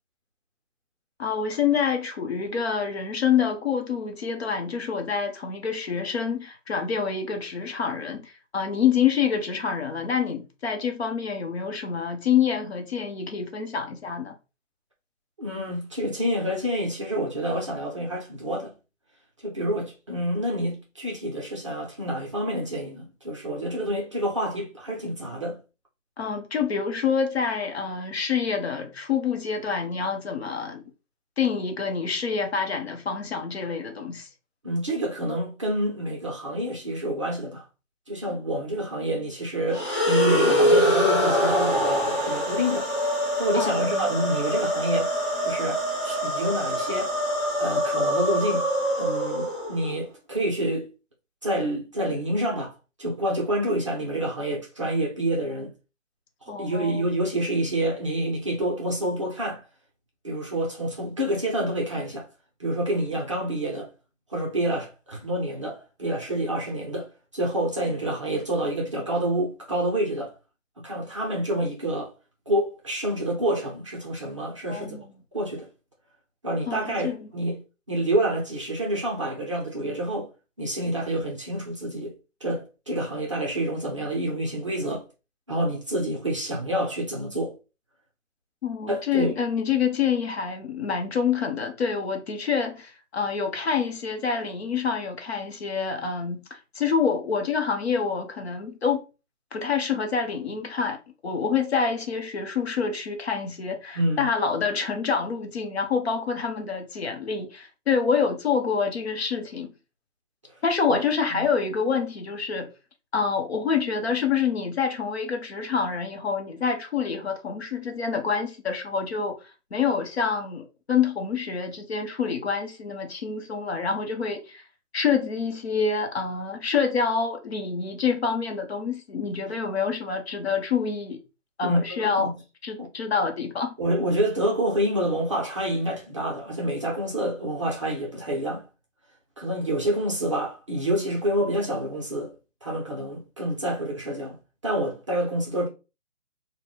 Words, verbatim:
啊，我现在处于一个人生的过渡阶段，就是我在从一个学生转变为一个职场人。呃，你已经是一个职场人了，那你在这方面有没有什么经验和建议可以分享一下呢？嗯，这个经验和建议，其实我觉得我想聊的东西还是挺多的。就比如我觉嗯，那你具体的是想要听哪一方面的建议呢？就是我觉得这个东西，这个话题还是挺杂的。嗯，就比如说在呃事业的初步阶段，你要怎么定一个你事业发展的方向这类的东西？嗯，这个可能跟每个行业其实是有关系的吧。就像我们这个行业，你其实你每个行业它都有自己的那个呃固定的。如果你想要知道你们这个行业就是有哪一些呃可能的路径，嗯，你可以去在在领英上吧，就关就关注一下你们这个行业专业毕业的人，尤尤哦，尤其是一些你你可以多多搜多看，比如说从从各个阶段都可以看一下，比如说跟你一样刚毕业的，或者说毕业了很多年的，毕业了十几二十年的，最后在你们这个行业做到一个比较高的屋高的位置的，看到他们这么一个过升职的过程是从什么是是怎么哦，过去的，然后你大哦，这概你你浏览了几十甚至上百个这样的主页之后，你心里大概就很清楚自己这这个行业大概是一种怎么样的一种运行规则，然后你自己会想要去怎么做。哦，呃，这对，嗯，你这个建议还蛮中肯的。对，我的确，呃，有看一些在领英上有看一些，嗯，其实我我这个行业我可能都不太适合在领英看，我我会在一些学术社区看一些大嗯，佬的成长路径，然后包括他们的简历。对，我有做过这个事情。但是我就是还有一个问题，就是，呃，我会觉得是不是你在成为一个职场人以后，你在处理和同事之间的关系的时候，就没有像跟同学之间处理关系那么轻松了，然后就会涉及一些呃社交礼仪这方面的东西，你觉得有没有什么值得注意，呃，需嗯，要知知道的地方？我我觉得德国和英国的文化差异应该挺大的，而且每一家公司的文化差异也不太一样。可能有些公司吧，尤其是规模比较小的公司，他们可能更在乎这个社交。但我待的公司都是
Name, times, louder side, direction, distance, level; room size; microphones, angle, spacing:
voice 1, 1.2-14.4 26.2-30.8 31.4-34.3 43.5-44.1 56.5-57.1 74.7-75.1 76.7-77.3 88.6-99.0 99.5-109.7 110.6-112.7 113.1-124.6 124.9-131.2 131.6-132.3 132.6-133.7, left 6 dB, 55° left, 0.8 m, -27 dB
voice 2, 15.4-18.7 19.4-25.6 34.6-37.6 38.1-42.9 43.4-45.1 45.4-47.1 47.6-48.7 49.0-50.9 51.4-52.7 53.0-55.7 56.5-59.6 60.2-62.3 62.6-63.9 64.3-70.3 70.8-72.1 72.5-75.0 75.3-75.7 76.4-77.6 77.9-80.3 80.6-82.1 82.4-85.0 85.5-87.6 88.9-89.3 103.9-104.3 110.9-111.0 111.3-111.4 131.6-132.3 132.8-132.9 133.8-138.6 139.4-142.3 142.6-144.4 144.6-145.7, right 1 dB, 25° right, 0.5 m, -28 dB
sound 1, 39.7-49.9, equal, 25° left, 0.8 m, -24 dB
3.6 x 2.1 x 2.9 m
figure-of-eight pair, 150°, 37 cm